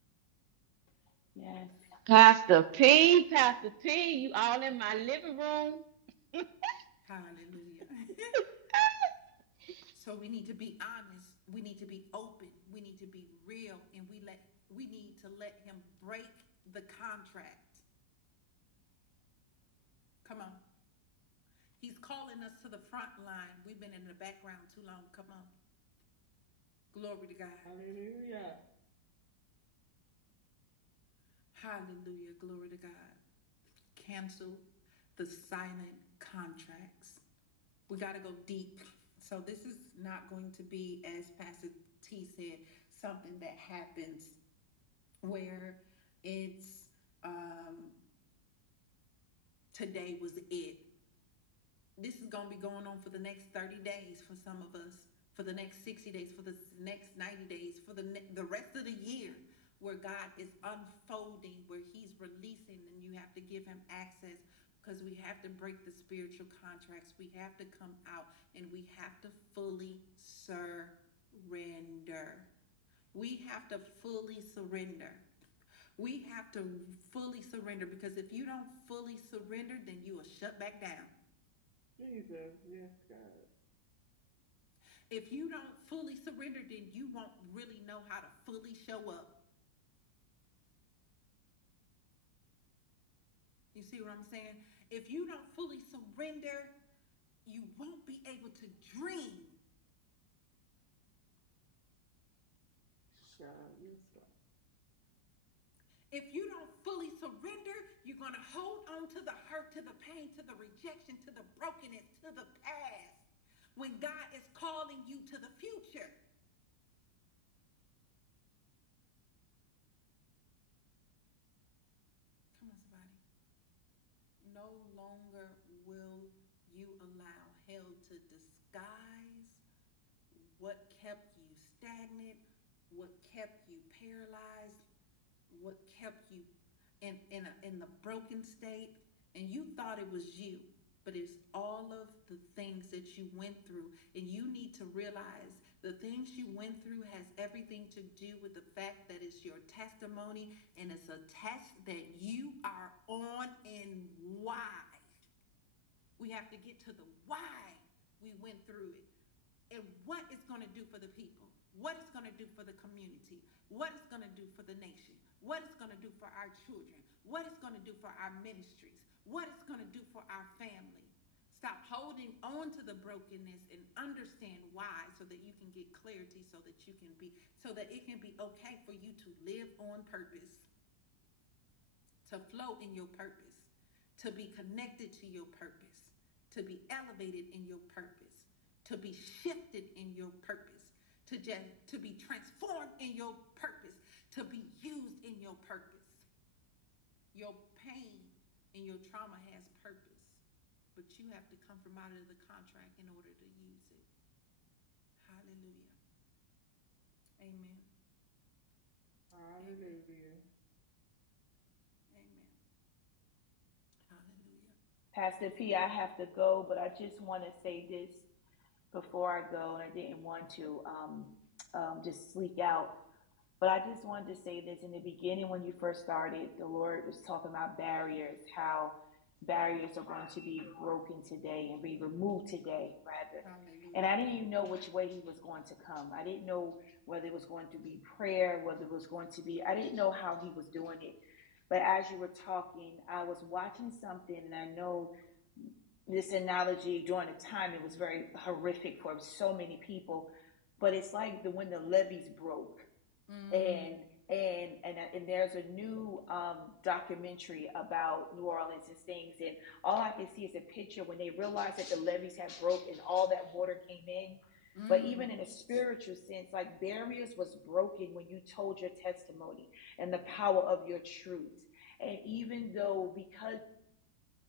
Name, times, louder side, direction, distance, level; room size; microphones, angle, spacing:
voice 1, 1.4-1.7 215.1-218.1 218.9-221.3 221.7-223.0 223.6-228.9 229.4-233.4 233.9-236.8 237.1-245.1 245.6-245.7 246.1-250.5 250.8-252.7 253.5-254.0 254.3-264.4 264.9-273.6, left 8 dB, 80° left, 1.4 m, -37 dB
voice 2, 2.1-5.8 6.3-6.8 8.3-8.4 8.7-9.1 9.6-9.8, right 13 dB, 75° right, 1.2 m, -26 dB
voice 3, 7.0-8.4 9.9-14.4 14.7-17.6 20.2-20.6 21.6-25.5 26.9-27.7 31.5-33.2 33.6-34.6 34.9-37.2 37.9-41.7 42.0-44.3 45.2-46.9 47.2-48.0 49.7-50.8 52.0-55.0 55.3-70.9 71.3-72.5 72.9-75.2 75.7-81.1 84.8-89.3 93.7-96.7 97.5-99.5 105.9-113.1 113.5-116.2 122.5-123.2 124.4-126.3 126.7-128.4 128.7-129.5 130.3-132.4 132.9-134.8 135.5-136.5 137.0-138.9 139.3-140.7 141.1-155.2 156.2-157.8 158.2-159.0 159.7-171.1 171.6-180.6 182.3-183.6 184.2-186.1 186.5-188.3 188.8-196.0 197.3-198.3 198.7-200.0 201.1-204.0 205.2-205.9 207.4-207.9 209.6-209.9 212.1-212.5 214.1-214.7 233.4-234.1 253.3-254.0 264.7-265.3, left 6 dB, 50° left, 0.9 m, -48 dB
voice 4, 27.6-28.6 82.0-83.4 103.1-104.2 209.3-210.4, right 4 dB, 60° right, 0.5 m, -50 dB
16.0 x 9.0 x 3.8 m
omnidirectional pair, 2.0 m